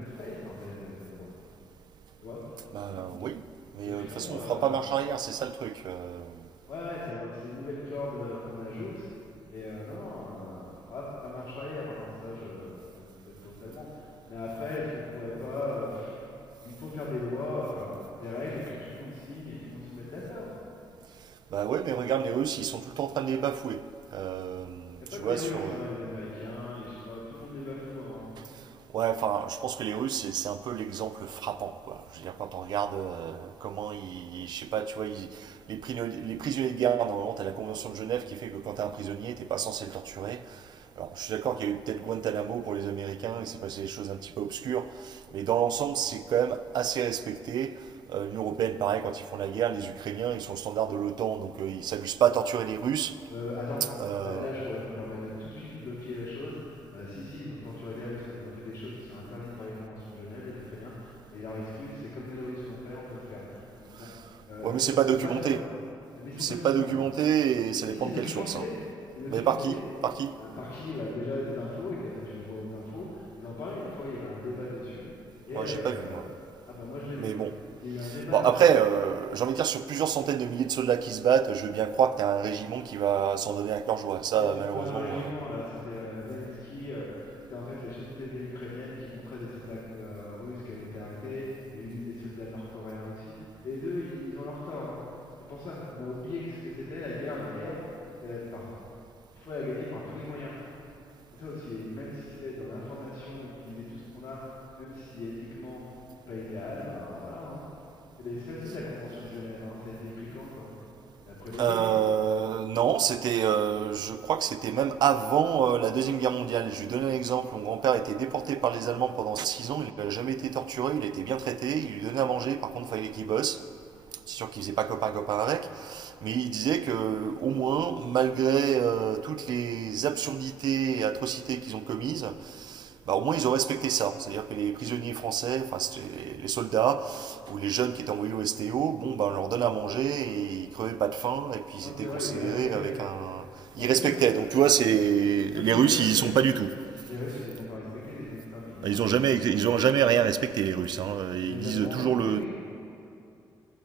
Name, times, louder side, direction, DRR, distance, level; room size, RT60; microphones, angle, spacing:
voice 1, 0.0-1.3 2.2-2.5 2.8-3.0 3.8-4.9 6.7-9.0 9.5-16.1 16.6-20.6 25.1-28.3 53.3-53.8 54.2-64.1 64.5-64.9 65.2-65.6 66.1-67.0 67.9-68.7 69.1-69.8 70.4-75.1 75.5-76.3 76.7-77.4 77.8-78.8 84.4-84.5 84.7-95.1 95.5-98.6 99.3-100.5 101.3-105.8 106.3-107.6 108.2-110.7 111.2-111.9 141.8-142.9 143.8-144.1 144.6-144.7 145.5-145.9 146.2-146.3 147.1-149.6 151.4-152.5, left 2 dB, 55° left, -7 dB, 2.3 m, -38 dB
voice 2, 2.7-3.4 3.7-6.4 21.5-23.8 24.1-25.8 28.9-40.6 41.0-47.7 48.1-53.1 54.0-54.5 64.0-64.2 64.6-65.6 66.4-68.6 69.3-69.8 70.0-70.3 75.5-76.2 77.2-77.5 78.0-85.3 111.6-123.6 124.3-143.5 143.7-146.7 148.8-152.4, right 9 dB, 60° right, 13 dB, 0.5 m, -28 dB
21.0 x 14.0 x 2.9 m, 2.6 s
wide cardioid pair, 180°, 8 cm